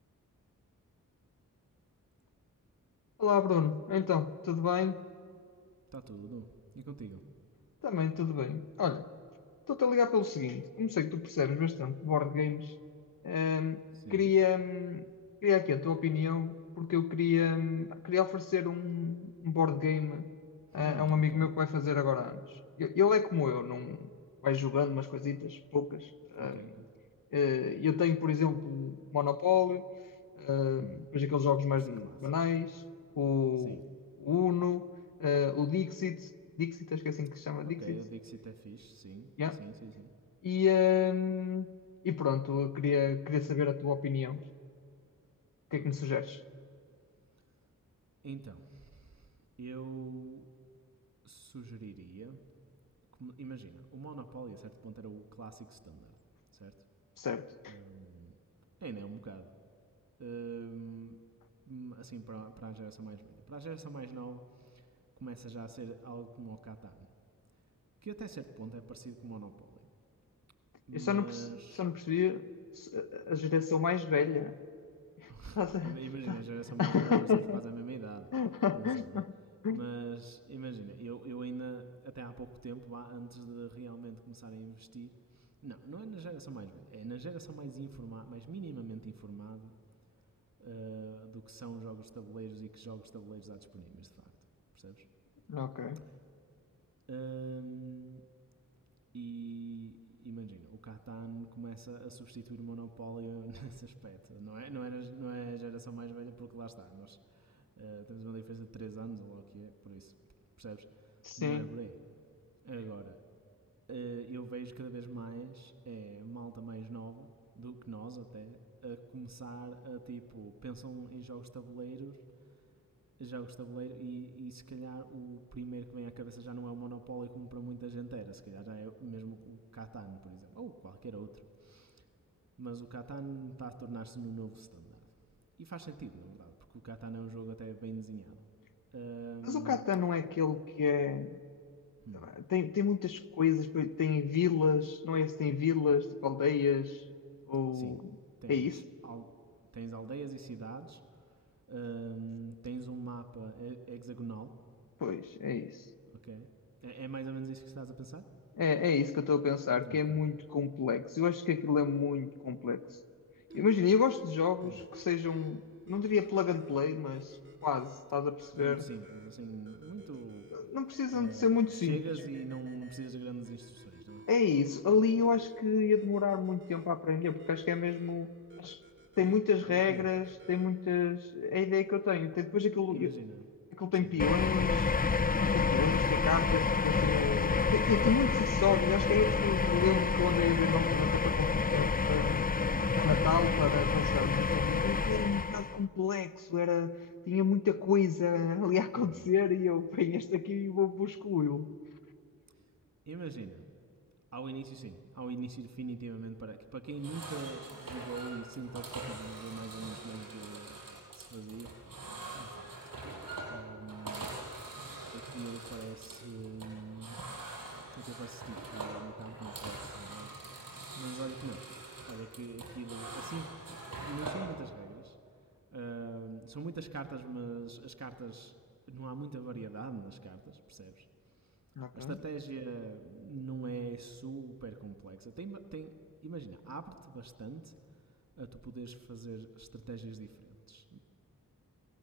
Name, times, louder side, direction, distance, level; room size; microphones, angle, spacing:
voice 1, 3.2-5.1 7.8-9.1 9.7-12.7 13.2-13.8 14.1-15.0 15.4-20.3 20.7-22.4 22.8-24.1 24.4-26.6 27.3-29.8 30.4-32.8 33.1-33.8 34.2-34.9 35.2-36.3 36.6-38.0 39.4-39.6 40.4-41.7 42.0-44.4 45.7-46.4 57.2-57.7 70.9-71.4 71.8-72.4 72.8-74.5 75.2-76.0 76.3-76.4 76.8-77.6 78.3-79.3 79.6-79.8 95.5-96.0 111.2-111.7 139.4-141.4 142.2-147.0 147.5-148.0 148.5-148.8 155.0-155.8 158.6-162.9 163.5-165.6 165.9-167.3 167.6-168.8 170.5-172.0 174.3-178.3 178.6-178.8 179.2-183.1 183.8-184.9 185.4-192.5 193.0-197.0 197.3-201.7 231.8-232.1, left 7 dB, 70° left, 1.0 m, -30 dB
voice 2, 5.9-7.2 13.9-14.3 20.7-21.5 26.4-26.9 30.8-31.0 32.0-32.2 33.6-33.8 37.6-39.3 39.6-40.1 45.7-46.0 48.2-49.3 49.6-50.4 51.2-52.4 53.2-56.2 56.5-56.7 57.7-58.4 58.8-59.5 60.2-61.2 61.7-64.9 65.2-67.1 68.0-69.8 70.9-71.9 75.3-78.3 78.7-79.2 79.7-89.7 90.6-94.3 94.7-95.0 97.1-98.2 99.1-110.1 110.6-111.9 112.6-113.2 113.9-117.3 117.5-122.2 123.2-131.3 131.6-132.0 132.6-135.1 135.6-138.4 138.9-139.9 142.0-142.3 147.7-148.0 148.4-149.3 149.7-151.0 151.7-154.5 156.1-156.5 156.8-158.2 159.8-160.2 164.6-164.8 168.6-170.5 171.1-174.2 179.1-179.3 179.6-180.1 182.9-183.4 183.9-184.4 192.7-193.0 198.9-199.2 203.1-203.6 204.3-211.7 212.3-212.7 213.5-214.3 215.1-217.2 217.9-221.6 222.1-223.5 223.9-225.2 225.7-228.5 228.9-231.1 231.9-235.9 236.2-237.7 238.4-241.0, right 4 dB, 50° right, 1.5 m, -44 dB
sound 1, 163.5-180.9, equal, 35° right, 2.6 m, -55 dB
sound 2, 184.2-195.8, left 4 dB, 25° left, 0.6 m, -29 dB
sound 3, 206.9-224.5, right 2 dB, 80° right, 6.4 m, -44 dB
29.5 x 28.0 x 6.9 m
wide cardioid pair, 65°, 34 cm